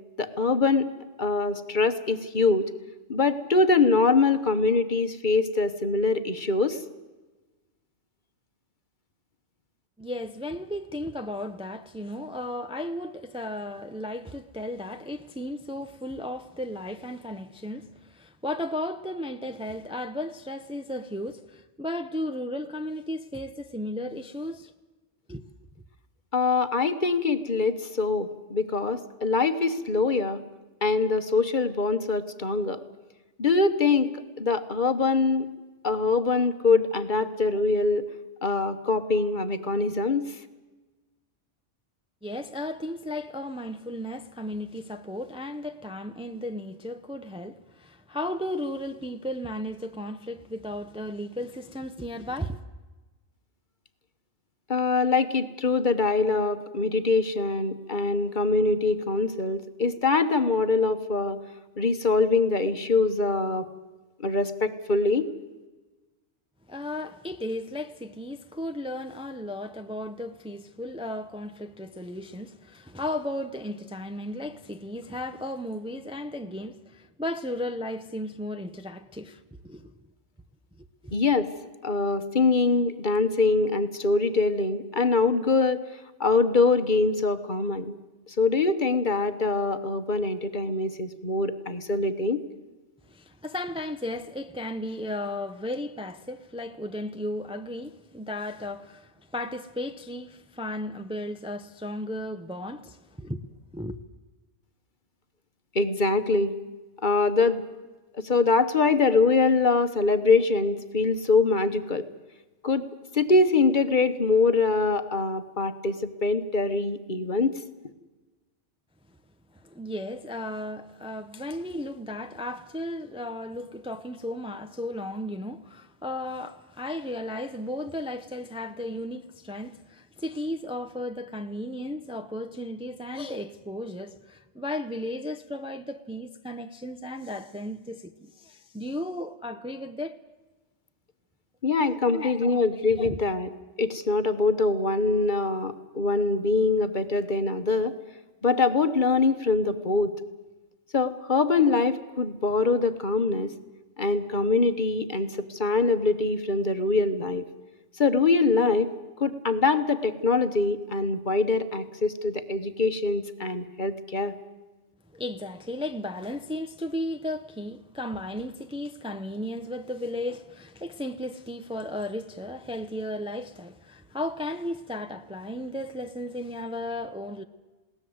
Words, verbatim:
The urban uh, stress is huge, but do the normal communities face the similar issues? Yes, when we think about that, you know, uh, I would uh, like to tell that it seems so full of the life and connections. What about the mental health? Urban stress is a huge, but do rural communities face the similar issues? Uh, I think it leads so because life is slower and the social bonds are stronger. Do you think the urban uh, urban could adapt the rural uh, coping mechanisms? Yes, uh, things like uh, mindfulness, community support, and the time in the nature could help. How do rural people manage the conflict without the legal systems nearby? Uh, like it through the dialogue, meditation, and community councils. Is that the model of uh, resolving the issues uh, respectfully? Uh, it is like cities could learn a lot about the peaceful uh, conflict resolutions. How about the entertainment? Like cities have uh, movies and the games, but rural life seems more interactive. Yes, uh, singing, dancing, and storytelling and outdoor outdoor games are common. So, do you think that uh, urban entertainment is more isolating? Uh, Sometimes, yes, it can be uh, very passive. Like, wouldn't you agree that uh, participatory fun builds a stronger bonds? Exactly. Uh, the so that's why the royal uh, celebrations feel so magical. Could cities integrate more uh, uh, participatory events? Yes, uh, uh, when we look that after uh, look talking so much so long, you know, uh, I realize both the lifestyles have the unique strengths. Cities offer the convenience, opportunities, and the exposures, while villages provide the peace, connections, and the authenticity. Do you agree with that? Yeah, I completely agree with that. It's not about the one uh, one being a better than other, but about learning from the both. So, urban life could borrow the calmness and community and sustainability from the rural life. So, rural life could adapt the technology and wider access to the educations and healthcare. Exactly, like balance seems to be the key, combining cities' convenience with the village, like simplicity for a richer, healthier lifestyle. How can we start applying these lessons in our own life?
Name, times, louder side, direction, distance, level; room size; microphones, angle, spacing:
voice 1, 0.2-0.9 1.2-2.7 3.1-6.8 26.3-30.4 30.8-32.8 33.4-34.1 34.4-35.5 35.8-38.1 38.4-40.4 54.7-61.4 61.8-63.7 64.2-65.3 81.1-81.5 81.8-85.8 86.2-87.9 88.3-92.4 105.7-106.5 107.0-107.6 108.1-112.1 112.6-112.8 113.1-117.6 141.6-143.5 143.8-147.9 148.4-150.1 150.9-153.5 154.0-157.4 158.0-158.9 159.2-164.3, left 3 dB, 45° left, 1.2 m, -24 dB
voice 2, 10.0-24.7 25.3-25.5 42.2-52.6 66.7-80.0 80.8-80.9 93.1-104.0 119.6-140.2 142.1-143.2 165.1-177.4, left 1 dB, 5° right, 0.7 m, -35 dB
21.0 x 17.5 x 7.9 m
omnidirectional pair, 1.2 m